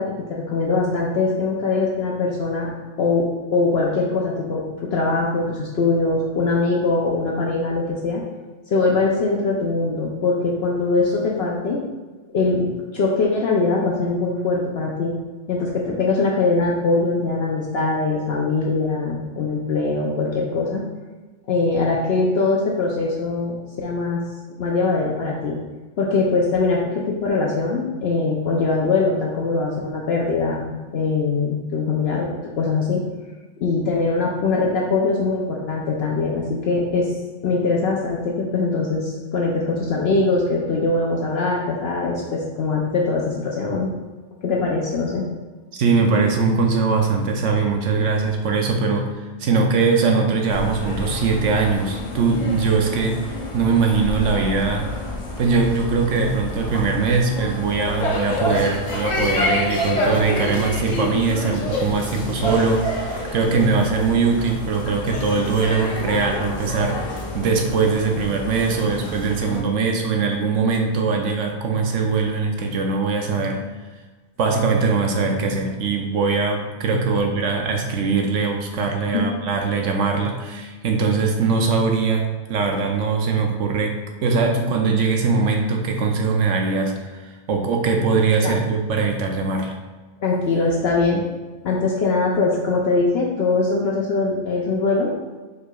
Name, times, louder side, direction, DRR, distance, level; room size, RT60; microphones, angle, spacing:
voice 1, 0.0-2.7 3.0-8.2 8.7-11.8 12.3-15.2 15.5-20.8 21.5-24.2 24.6-25.6 26.0-30.7 30.9-33.0 33.6-37.1 37.4-43.9 44.4-45.3 79.1-79.2 88.4-88.5 90.2-91.2 91.6-95.1, left 3 dB, 60° left, -2 dB, 0.8 m, -22 dB
voice 2, 45.7-54.9 55.4-67.0 67.3-73.6 74.4-89.7, right 4 dB, 70° right, 3 dB, 0.9 m, -21 dB
sound 1, 50.5-69.6, left 1 dB, 80° left, 1.2 m, -28 dB
4.8 x 4.5 x 2.3 m, 1.3 s
omnidirectional pair, 1.3 m